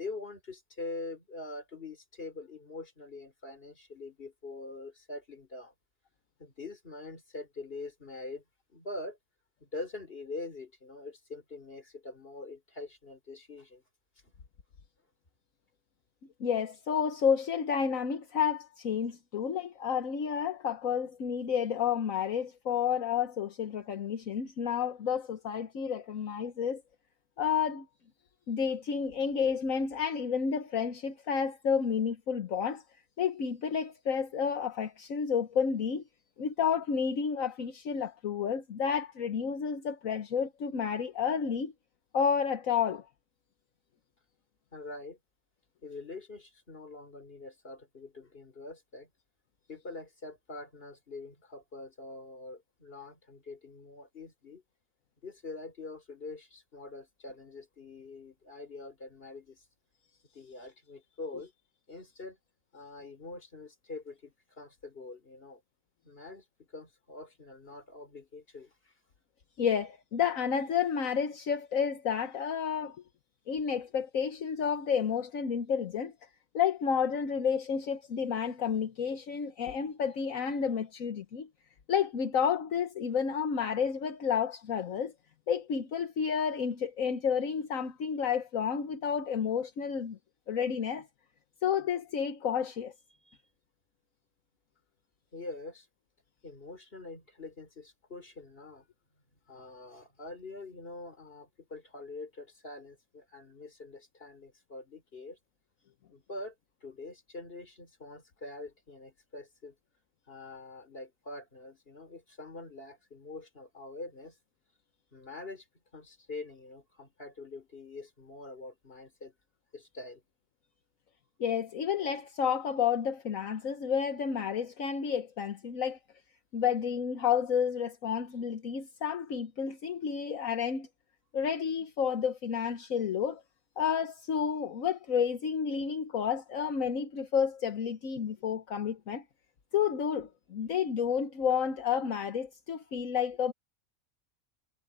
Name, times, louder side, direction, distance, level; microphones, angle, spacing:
voice 1, 0.0-5.7 6.4-8.4 8.7-9.2 9.6-13.8 44.7-45.2 45.8-49.1 49.7-54.6 55.2-59.6 60.3-61.5 61.9-62.4 62.7-65.6 66.0-66.4 66.7-68.7 95.3-95.9 96.4-98.8 99.5-105.4 106.1-106.5 106.8-109.8 110.3-114.3 115.1-115.6 115.9-119.3 119.7-120.2, left 2 dB, 40° left, 4.0 m, -44 dB
voice 2, 16.4-26.8 27.4-27.9 28.5-32.8 33.2-36.0 36.4-41.7 42.1-43.0 69.6-73.0 73.5-76.1 76.5-81.5 81.9-85.1 85.5-90.2 90.5-91.1 91.6-92.9 121.4-126.0 126.5-130.9 131.3-133.4 133.8-139.2 139.7-143.5, left 7 dB, 70° left, 1.5 m, -30 dB
omnidirectional pair, 1.5 m